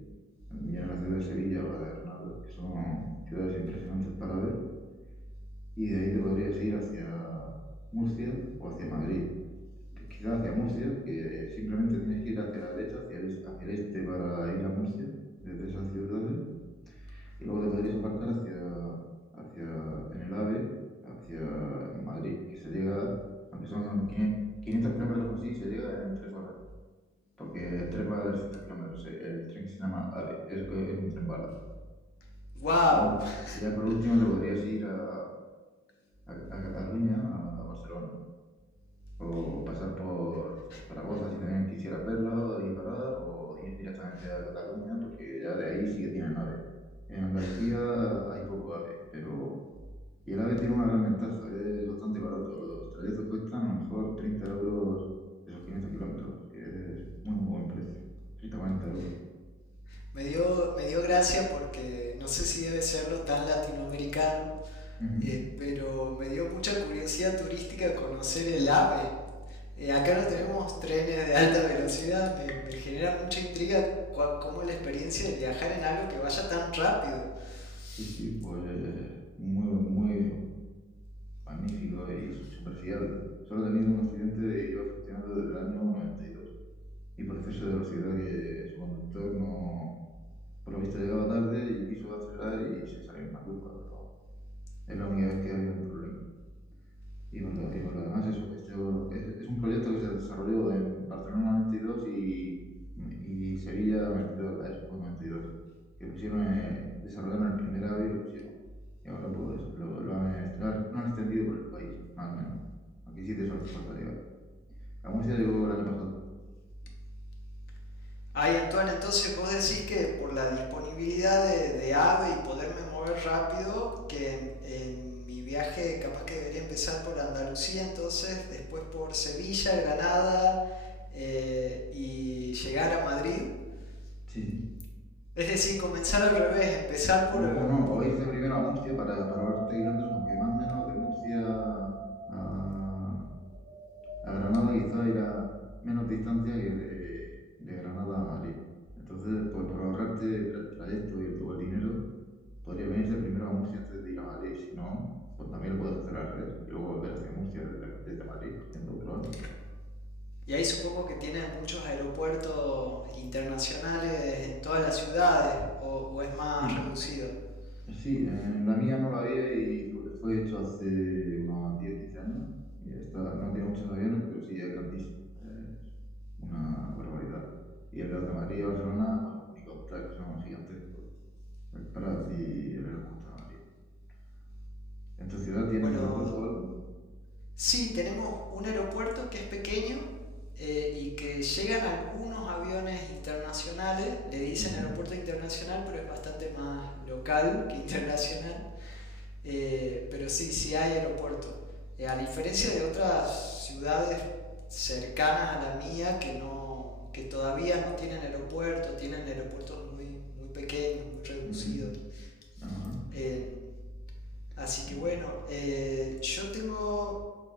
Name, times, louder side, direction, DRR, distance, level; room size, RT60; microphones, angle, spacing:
voice 1, 0.5-4.5 5.8-7.5 7.9-9.3 10.0-15.1 15.4-16.4 16.9-19.0 19.3-20.7 21.0-23.1 23.5-24.3 24.7-26.5 27.4-31.5 32.9-33.1 33.5-35.3 36.3-38.1 39.2-40.6 40.9-46.6 47.1-49.5 50.3-55.0 55.5-57.9 58.4-59.1 65.0-65.3 78.0-80.4 81.5-83.2 83.5-86.5 87.2-89.9 90.7-94.0 94.9-96.2 97.3-102.6 103.0-105.4 106.0-108.4 109.0-112.6 113.1-114.1 115.0-116.1 134.3-134.6 137.3-141.9 142.3-143.2 144.2-145.5 145.8-148.6 149.0-152.0 152.6-155.1 155.4-159.4 166.6-166.8 167.9-172.5 172.8-175.0 175.4-175.7 176.4-177.4 177.9-180.8 181.7-183.6 185.2-186.7 194.6-194.9 211.4-211.8 212.6-213.0 214.9-215.1, equal, ahead, -7 dB, 0.6 m, -33 dB
voice 2, 32.6-33.6 40.7-40.8 47.4-47.6 59.9-64.9 65.2-69.1 69.5-73.8 74.1-78.2 118.3-133.5 135.4-138.2 159.4-159.5 160.5-167.3 185.8-186.3 187.6-190.1 190.6-201.5 202.0-204.2 204.7-211.9 212.2-212.3 213.1-213.5 214.6-217.2, left 2 dB, 50° left, 0 dB, 0.3 m, -31 dB
sound 1, 138.8-145.3, right 3 dB, 70° right, 0.9 m, -39 dB
4.7 x 2.0 x 2.4 m, 1.3 s
head